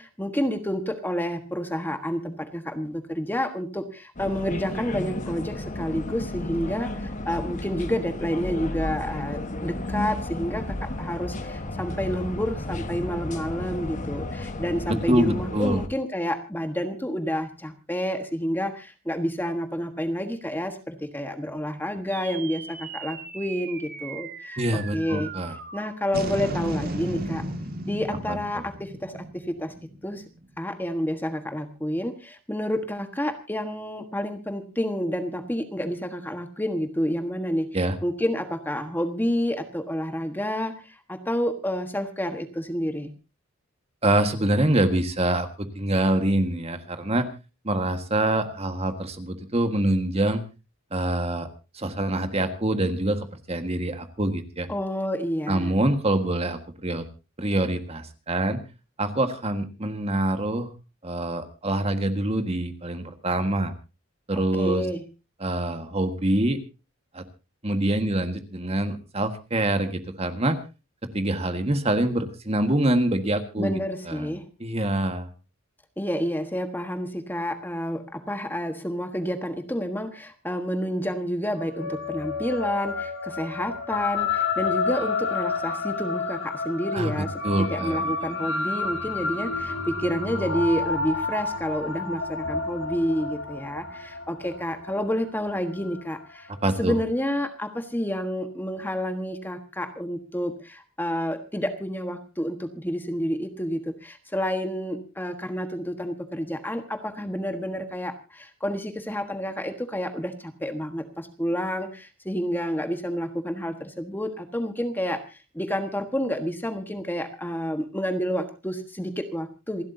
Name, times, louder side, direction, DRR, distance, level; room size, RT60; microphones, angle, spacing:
voice 1, 0.0-24.6 24.9-25.3 25.7-27.4 27.9-29.7 30.0-30.2 30.6-37.7 38.0-43.1 54.7-55.7 64.3-65.0 73.6-74.5 76.0-96.5 96.8-119.8, equal, 10° left, 7 dB, 1.4 m, -29 dB
sound 1, 4.2-15.9, left 1 dB, 40° left, 1.2 m, -33 dB
voice 2, 15.1-15.8 24.6-25.5 28.3-28.6 37.7-37.9 44.0-47.3 47.6-50.4 50.9-51.5 51.7-54.7 55.5-57.0 57.4-58.6 59.0-60.7 61.0-63.7 64.3-64.9 65.4-66.6 67.1-67.2 67.6-70.6 71.0-73.7 74.1-74.3 74.6-75.3 86.9-88.1 96.6-97.0, right 1 dB, 30° right, 8 dB, 1.5 m, -25 dB
sound 2, 22.1-30.7, right 2 dB, 45° right, 2.0 m, -36 dB
sound 3, 81.5-96.2, left 4 dB, 80° left, 3.7 m, -30 dB
27.5 x 12.0 x 2.7 m, 0.30 s
head